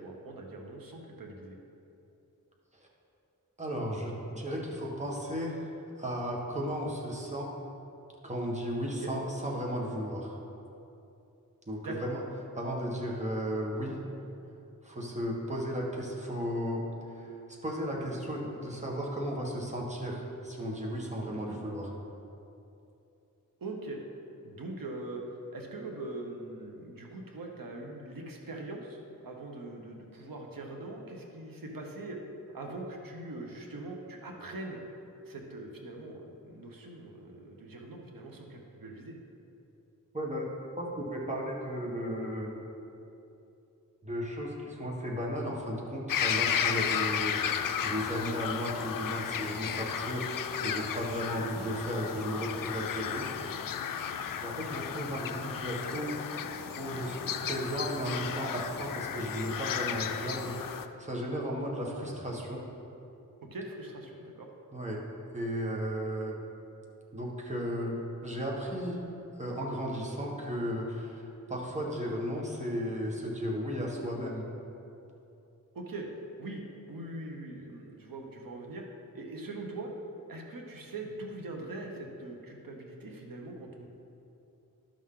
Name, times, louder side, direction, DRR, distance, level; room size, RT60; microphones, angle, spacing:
voice 1, 0.0-1.6 8.8-9.1 11.8-12.1 21.3-21.6 23.6-24.0 24.4-25.2 25.5-32.2 32.5-34.8 35.3-39.2 51.4-51.7 63.5-64.5 75.7-76.0 76.4-76.6 76.9-78.8 79.1-79.9 80.3-83.9, right 2 dB, 90° right, 1 dB, 1.2 m, -42 dB
voice 2, 3.6-5.7 6.0-7.5 8.2-10.4 11.7-12.2 12.6-14.0 14.8-21.9 40.1-40.5 40.8-42.5 44.0-50.3 50.6-53.3 54.4-56.3 56.8-62.6 64.7-65.0 65.3-66.4 67.1-69.0 69.4-74.5, equal, 20° right, -2 dB, 1.5 m, -35 dB
sound 1, 46.1-60.9, left 8 dB, 80° left, 0.5 m, -34 dB
11.5 x 6.3 x 3.8 m, 2.8 s
wide cardioid pair, 105°, 33 cm